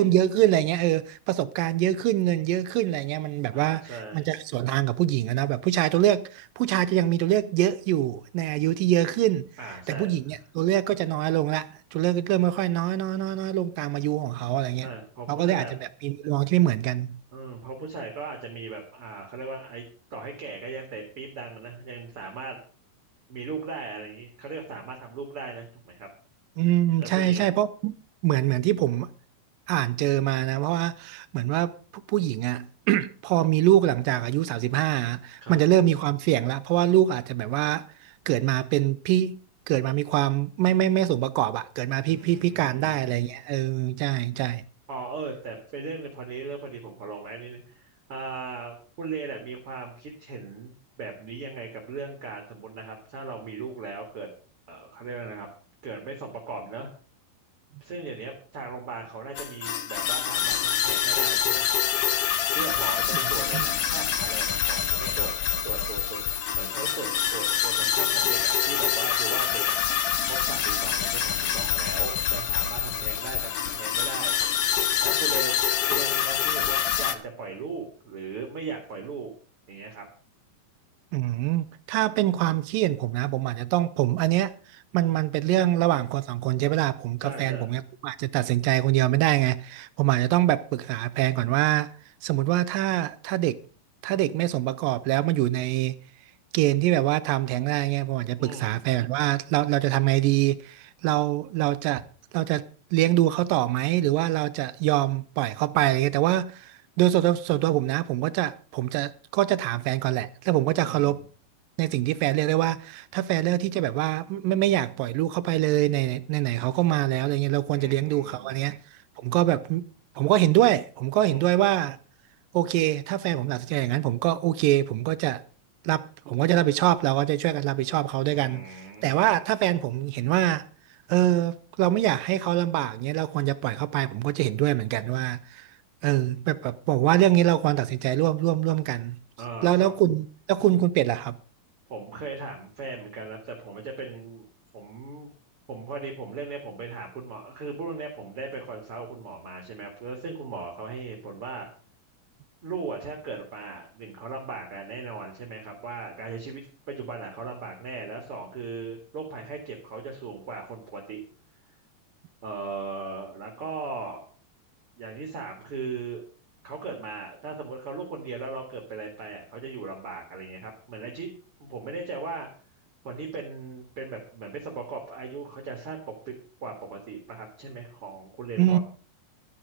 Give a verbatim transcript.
เยอะขึ้นอะไรเงี้ยเออประสบการณ์เยอะขึ้นเงินเยอะขึ้นอะไรเงี้ยมันแบบว่าใช่มันจะสวนทางกับผู้หญิงอะนะแบบผู้ชายตัวเลือกผู้ชายจะยังมีตัวเลือกเยอะอยู่ในอายุที่เยอะขึ้นอ่าแต่ใช่ผู้หญิงเนี่ยตัวเลือกก็จะน้อยลงละตัวเลือกก็เริ่มไม่ค่อยน้อยน้อยน้อยน้อยลงตามอายุของเขาอะไรเงี้ยใช่เพราะเขาก็เลยอาจผู้ชาย จะแบบมีมุมมองที่ไม่เหมือนกันอืมเพราะผู้ชายก็อาจจะมีแบบอ่าเขาเรียกว่าไอ้ต่อให้แก่ก็ยังเตะปี๊บดังนะยังสามารถมีลูกได้อะไรอย่างนี้เขาเรียกสามารถทำลูกได้นะถูกไหมครับอืมใช่แต่ผู้หญิงอ่ะใช่เพราะเหมือนเหมือนที่ผมอ่านเจอมานะเพราะว่าเหมือนว่าผู้ผู้หญิงอ่ะพอมีลูกหลังจากอายุสามสิบห้ามันจะเริ่ครับมมีความเสี่ยงแล้วเพราะว่าลูกอาจจะแบบว่าเกิดมาเป็นพี่เกิดมามีความไม่ไม่ไม่สมประกอบอะเกิดมาพี่อืพี่พิการได้อะไรมเงี้ยเออใช่ใช่อ๋อเออแต่เป็นเรื่องในพอนี้เรื่องพอดีผมขอลงไว้นิดนึงอ่าคุณเลเนี่ยมีความคิดเห็นแบบนี้ยังไงกับเรื่องการสมมตินะครับถ้าเรามีลูกแล้วเกิดเอ่อเขาเรียกว่านะครับเกิดไม่สมประกอบเนอะซึ่งเดี๋ยวนี้ทางโรงพยาบาลเขาน่าจะมีแบบว่าสามารถสังเกตให้ได้ใช่ไหม ที่หมอจะไปตรวจกันภาพอะไรก่อนจะไปตรวจตรวจตรวจตรวจเหมือนเขาตรวจตรวจตรวจเป็นภาพของเด็กที่แบบว่าดูว่าเด็กครบสามสิบสองหรือสามสิบสองแล้วจะสามารถทำแท้งได้แต่ทำแท้งไม่ได้แล้วคุณเลยคุณเลยมีความคิดว่าอยากจะปล่อยลูกหรือไม่อยากปล่อยลูกอย่างเงี้ยครับอืมถ้าเป็นความคิดเห็นผมนะผมอาจจะต้องผมอันเนี้ยมันมันเป็นเรื่องระหว่างคนสองคนใช่ไหมล่ะผมกับแฟนใช่ใช่ผมเนี่ยผมอาจจะตัดสินใจคนเดียวไม่ได้ไงผมอาจจะต้องแบบปรึกษาแฟนก่อนว่าสมมติว่าถ้าถ้าเด็กถ้าเด็กไม่สมประกอบแล้วมันอยู่ในเกณฑ์ที่แบบว่าทำแท้งได้เงี้ยผมอาจจะปรึกษาแฟนก่อนว่าเราเราจะทำไงดีเราเราจะเราจะเลี้ยงดูเขาต่อไหมหรือว่าเราจะยอมปล่อยเขาไปอะไรเงี้ยแต่ว่า โดยส่วนตัวส่วนตัวผมนะผมก็จะผมจะก็จะถามแฟนก่อนแหละแล้วผมก็จะเคารพในสิ่งที่แฟนเลือกได้ว่าถ้าแฟนเลือกที่จะแบบว่าไม่ไม่อยากปล่อยลูกเข้าไปเลยในในไหนเขาก็มาแล้วอะไรเงี้ยเราควรจะเลี้ยงดูเขาอะไรเงี้ยผมก็แบบผมก็เห็นด้วยผมก็เห็นด้วยว่าโอเคถ้าแฟนผมตัดสินใจอย่างนั้นผมก็โอเคผมก็จะรับผมก็จะรับผิดชอบเราก็จะช่วยกันรับผิดชอบเขาด้วยกันแต่ว่าถ้าแฟนผมเห็นว่าเออเราไม่อยากให้เขาลำบากเงี้ยเราควรจะปล่อยเขาไปผมก็จะเห็นด้วยเหมือนกันว่า เออแบบแบบบอกว่าเรื่องนี้เราควรตัดสินใจร่วมร่วมร่วมกันอ่าแล้วครับ แล้วคุณแล้วคุณคุณเป็ดล่ะครับผมเคยถามแฟนเหมือนกันนะแต่ผมมันจะเป็นผมผมพอดีผมเรื่องเนี้ยผมไปถามคุณหมอคือพวกเนี้ยผมได้ไปคอนซัลท์คุณหมอมาใช่ไหมครับแล้วซึ่งคุณหมอเขาให้เหตุผลว่าลูกอะถ้าเกิดมาหนึ่งเขาลำบากกันแน่นอนใช่ไหมครับว่าการใช้ชีวิตปัจจุบันอะเขาลำบากแน่แล้วสองคือโรคภัยไข้เจ็บเขาจะสูงกว่าคนปกติเอ่อแล้วก็อย่างที่สามคือเขาเกิดมาถ้าสมมติเขาลูกคนเดียวแล้วเราเกิดเป็นอะไรไปอ่ะเขาจะอยู่ลำบากอะไรเงี้ยครับเหมือนอาชีพผมไม่แน่ใจว่าคนที่เป็นเป็นแบบเหมือนเป็นสมประกอบอายุเขาจะสั้นปกปิดกว่าปกติป่ะครับใช่ไหมของคุณเรนพอร์ตอืม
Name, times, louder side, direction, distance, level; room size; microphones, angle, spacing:
voice 1, 0.0-3.8 4.1-9.5 9.9-14.9 15.3-15.7 16.0-17.2 26.6-27.9 28.2-29.1 29.7-37.8 38.3-39.4 39.7-44.6 63.5-63.6 81.1-84.6 84.9-91.9 92.2-93.6 94.0-95.9 96.5-102.0 102.3-102.6 102.9-111.2 111.8-118.8 119.2-119.9 120.2-122.0 122.5-125.4 125.8-130.6 131.1-135.7 136.0-139.2 139.6-141.4 178.6-178.8, right 14 dB, 80° right, 2.3 m, -24 dB
voice 2, 3.5-4.3 9.6-10.2 14.8-15.7 17.3-19.8 20.1-22.6 23.3-26.1 27.0-27.5 35.4-35.6 42.0-43.0 44.9-54.3 54.7-55.5 55.8-56.9 57.8-61.8 62.5-65.3 65.6-66.2 66.5-69.8 70.2-74.3 75.0-75.6 75.8-79.3 79.7-80.0 87.2-87.6 98.4-98.8 110.8-111.2 117.7-118.5 121.2-121.4 128.3-129.3 139.4-139.9 141.9-144.5 144.7-145.3 145.7-151.7 152.6-161.2 162.4-164.2 165.0-166.2 166.6-171.3 171.6-172.5 173.0-176.3 176.6-178.8, right 4 dB, 45° right, 2.5 m, -37 dB
sound 1, 59.4-77.1, left 9 dB, 70° left, 1.4 m, -26 dB
12.5 x 10.5 x 5.1 m
omnidirectional pair, 4.1 m